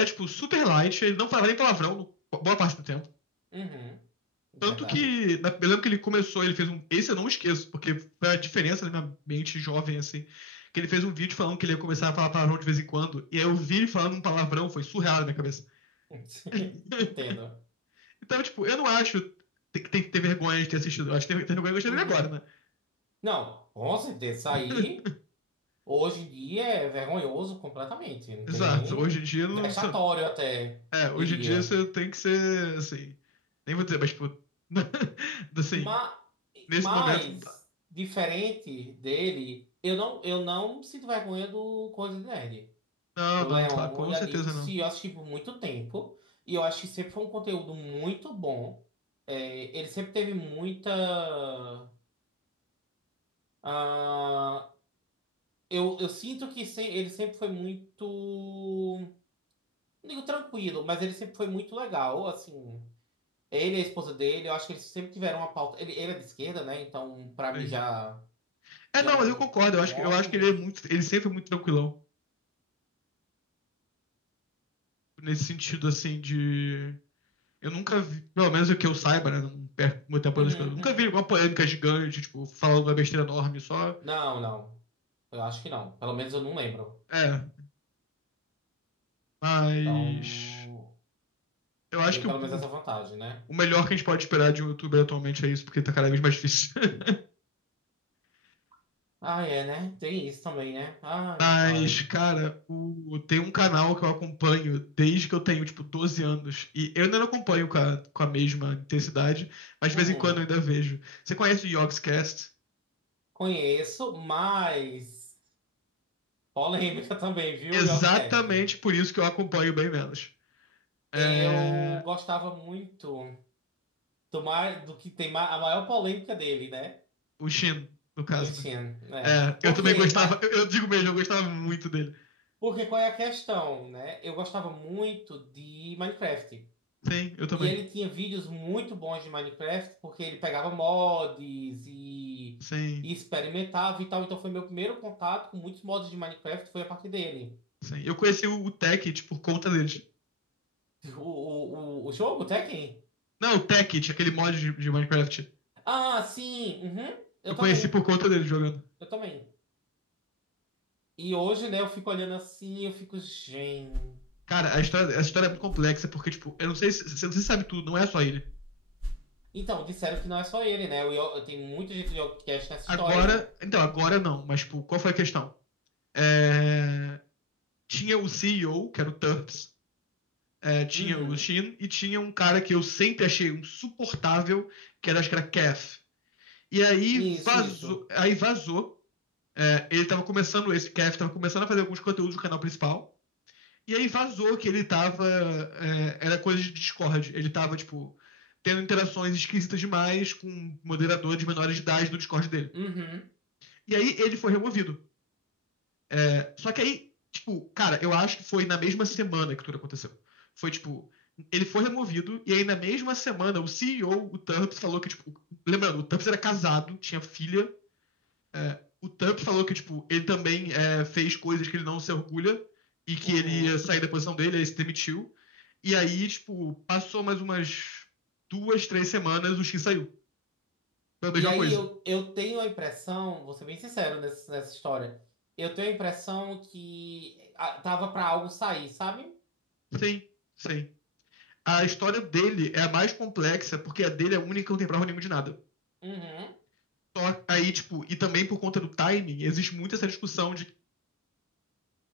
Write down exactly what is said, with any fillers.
tipo, super light, ele não falava nem palavrão boa parte do tempo. Uhum. Tanto Verdade. que, eu lembro que ele começou, ele fez um... Esse eu não esqueço, porque foi a diferença na minha mente jovem, assim, que ele fez um vídeo falando que ele ia começar a falar palavrão de vez em quando, e aí eu vi ele falando um palavrão, foi surreal na minha cabeça. Entendo. Então, tipo, eu não acho que tem que ter vergonha de ter assistido, eu acho que tem que ter vergonha de ter agora, né? Não, com certeza, isso aí... Hoje em dia é vergonhoso completamente. Não Exato, hoje em dia não... Vexatório até. É, hoje em dia você tem que ser, assim... Nem vou dizer, mas tipo... assim, mas, nesse mas, momento... diferente dele, eu não, eu não sinto vergonha do Coisa de Nerd. Não, não, claro, com certeza não. Eu assisti por muito tempo, e eu acho que sempre foi um conteúdo muito bom. É, ele sempre teve muita... Uh, Eu, eu sinto que se, ele sempre foi muito... Não digo tranquilo, mas ele sempre foi muito legal, assim... Ele e a esposa dele, eu acho que eles sempre tiveram uma pauta... Ele, ele é de esquerda, né? Então, pra mim, já... É, já não, mas eu concordo. Eu acho, que, eu acho que ele é muito... Ele sempre foi muito tranquilão. Nesse sentido, assim, de... Eu nunca vi... Pelo menos o que eu saiba, né? Não perco muito tempo das coisas. Nunca vi uma polêmica gigante, tipo, falando uma besteira enorme, só... Não, não. Eu acho que não. Pelo menos eu não lembro. É. Mas... Então, eu acho que pelo menos essa vantagem, né? O melhor que a gente pode esperar de um youtuber atualmente é isso, porque tá cada vez mais difícil. Ah, é, né? Tem isso também, né? Ah, Mas, cara, o... tem um canal que eu acompanho desde que eu tenho, tipo, doze anos. E eu ainda não acompanho com a, com a mesma intensidade, mas de vez em uhum. quando eu ainda vejo. Você conhece o Yogscast? Conheço, mas... polêmica também, viu? Exatamente por isso que eu acompanho bem menos. É... Eu gostava muito do, mais, do que tem a maior polêmica dele, né? O Shin, no caso. O Shin, é. é eu também gostava, eu, eu digo mesmo, eu gostava muito dele. Porque qual é a questão, né? Eu gostava muito de Minecraft. Sim, eu também. E ele tinha vídeos muito bons de Minecraft, porque ele pegava mods e, e experimentava e tal. Então foi meu primeiro contato com muitos mods de Minecraft, foi a partir dele. Sim, eu conheci o Tekkit por conta dele. O, o, o jogo, o Tekken? Não, o Tekkit, aquele mod de, de Minecraft. Ah, sim. Uhum. Eu, eu conheci por conta dele jogando. Eu também. E hoje, né, eu fico olhando assim, eu fico, gente... Cara, a história, a história é muito complexa, porque, tipo, eu não sei se você sabe tudo, não é só ele. Então, disseram que não é só ele, né? Eu, eu tenho muita gente que acha nessa história. Agora, então, agora não, mas, tipo, qual foi a questão? É... Tinha o C E O, que era o Turps, é, tinha uhum. o Shin, e tinha um cara que eu sempre achei insuportável, que era, acho que era Kef. E aí isso, vazou, isso. aí vazou, é, ele tava começando, esse Kef tava começando a fazer alguns conteúdos no canal principal, e aí vazou que ele tava... É, era coisa de Discord. Ele tava, tipo, tendo interações esquisitas demais com moderadores menores de idade do Discord dele. Uhum. E aí ele foi removido. É, só que aí, tipo, cara, eu acho que foi na mesma semana que tudo aconteceu. Foi, tipo, ele foi removido e aí na mesma semana o C E O, o Turps, falou que, tipo... Lembrando, o Turps era casado, tinha filha. É, o Turps falou que, tipo, ele também é, fez coisas que ele não se orgulha. E que ele ia sair da posição dele, aí se demitiu. E aí, tipo, passou mais umas duas, três semanas, o X saiu. Foi a mesma e aí coisa. Eu, eu tenho a impressão, vou ser bem sincero nessa, nessa história, eu tenho a impressão que tava pra algo sair, sabe? Sim, sim. A história dele é a mais complexa, porque a dele é a única que não tem prova nenhuma de nada. Uhum. Só aí, tipo, e também por conta do timing, existe muito essa discussão de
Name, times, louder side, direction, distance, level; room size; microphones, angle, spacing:
voice 1, 0.0-2.1 2.4-3.0 4.6-15.6 16.5-17.1 18.3-19.2 19.9-22.4 24.5-24.9 28.5-29.9 30.9-33.1 33.7-34.3 34.7-35.9 36.7-37.2 43.2-44.7 67.5-67.7 68.9-71.9 75.2-77.0 77.6-83.9 87.1-87.5 89.4-90.7 91.9-92.6 93.5-97.2 101.4-112.5 117.7-120.3 121.1-122.0 127.4-127.9 128.3-128.5 129.2-132.1 137.0-137.7 142.6-143.1 147.8-150.0 153.4-155.4 157.6-158.8 164.5-168.4 172.9-175.5 176.1-177.2 177.9-179.7 180.6-186.0 186.7-188.8 189.6-193.0 193.9-198.1 198.6-202.7 203.9-205.0 206.1-207.0 207.5-210.1 210.6-211.0 211.5-215.1 215.7-217.7 218.5-218.7 219.2-222.6 223.1-225.3 225.8-228.0 228.5-230.1 231.2-231.8 239.9-240.2 240.6-240.8 241.7-245.5 247.1-250.7, left 4 dB, 75° left, 0.7 m, -27 dB
voice 2, 3.5-4.0 4.5-5.1 16.1-17.5 21.9-22.3 23.2-25.0 25.9-29.1 29.5-30.8 31.2-31.7 35.7-36.2 36.5-37.4 37.9-42.6 43.4-46.1 46.5-48.7 49.3-51.9 53.6-54.7 55.7-59.1 60.0-62.8 63.5-68.2 69.0-69.4 69.8-70.5 80.4-81.1 84.0-84.7 85.3-86.9 89.9-90.9 92.1-93.4 99.2-101.9 109.9-110.4 113.4-115.1 116.6-118.6 121.1-123.4 124.3-127.0 128.4-129.4 129.6-130.3 132.6-136.6 137.5-142.6 143.0-147.5 151.0-152.9 155.8-157.9 159.1-159.5 161.2-164.2 165.5-165.6 169.5-173.4 180.9-181.4 187.1-188.0 202.7-203.3 223.2-223.7 231.3-235.2 235.6-239.3 246.0-246.5, equal, 25° right, 1.3 m, -32 dB
sound 1, 163.7-167.1 167.4-170.9 171.8-174.4, left 1 dB, 80° right, 2.3 m, -39 dB
7.3 x 4.1 x 3.8 m
head